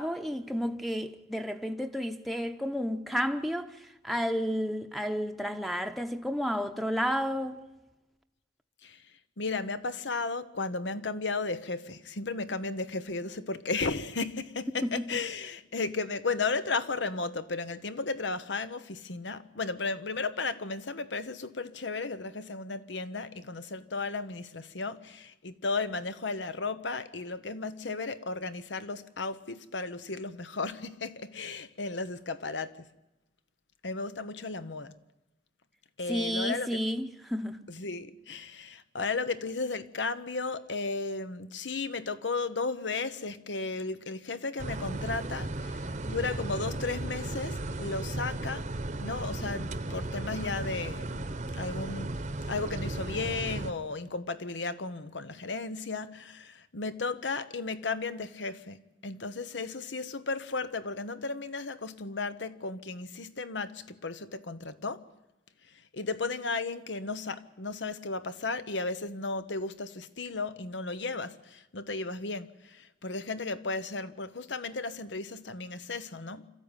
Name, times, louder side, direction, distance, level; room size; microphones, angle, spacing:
voice 1, 0.0-7.6 14.8-15.2 36.1-37.6, equal, ahead, 0.8 m, -31 dB
voice 2, 9.4-32.9 33.8-34.9 36.0-36.8 37.7-48.7 49.0-51.3 51.5-52.2 52.5-65.0 65.9-76.5, left 3 dB, 90° left, 1.1 m, -34 dB
sound 1, 44.6-53.7, right 2 dB, 40° right, 0.9 m, -35 dB
26.0 x 13.5 x 9.1 m
head